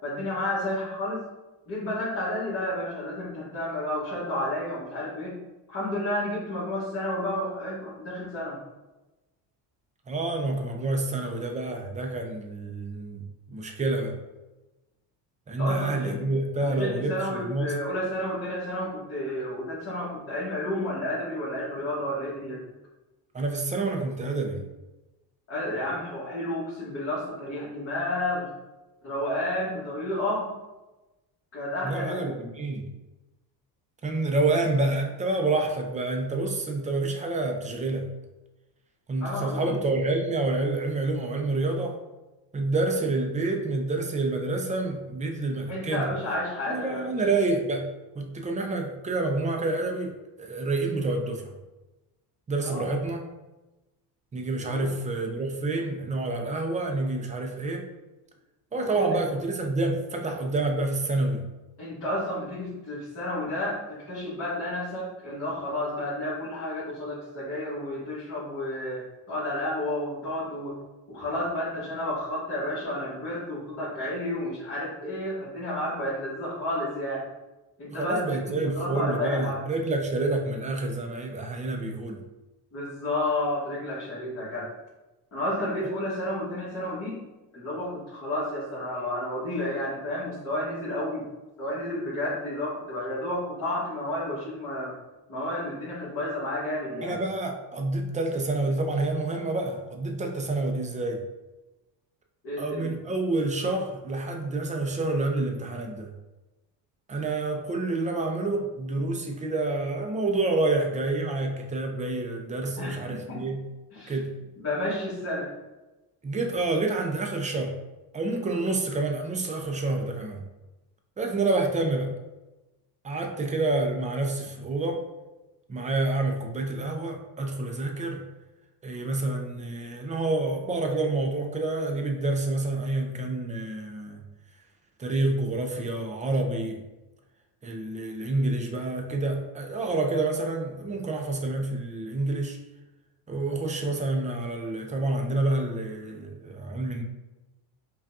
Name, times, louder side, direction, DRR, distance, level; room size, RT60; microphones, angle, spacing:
voice 1, 0.0-1.2 1.7-5.4 5.7-8.6 15.6-16.2 16.6-22.6 25.5-28.5 29.0-30.5 31.5-32.3 39.2-39.8 45.7-47.2 52.6-52.9 54.6-54.9 58.8-59.1 61.8-70.8 71.1-77.3 77.8-79.6 82.7-84.7 85.3-87.2 87.5-91.3 91.6-95.0 95.3-97.2 102.4-102.9 112.8-113.4 113.9-114.1 114.6-115.5, left 1 dB, 35° left, -9 dB, 1.4 m, -31 dB
voice 2, 10.1-13.2 13.5-14.2 15.5-17.8 23.3-24.6 31.8-32.9 34.0-38.1 39.1-42.0 42.5-46.1 46.7-47.9 48.2-51.5 52.5-53.2 54.3-57.9 58.7-61.4 77.9-82.2 85.8-85.9 97.0-101.2 102.6-106.1 107.1-113.6 114.1-114.3 116.2-117.8 118.1-120.4 121.2-122.1 123.0-125.0 125.7-128.2 128.8-134.2 135.0-136.8 137.6-142.6 143.3-147.0, right 2 dB, 15° right, 3 dB, 0.4 m, -28 dB
4.9 x 2.4 x 2.7 m, 1.1 s
cardioid pair, 115°, 45 cm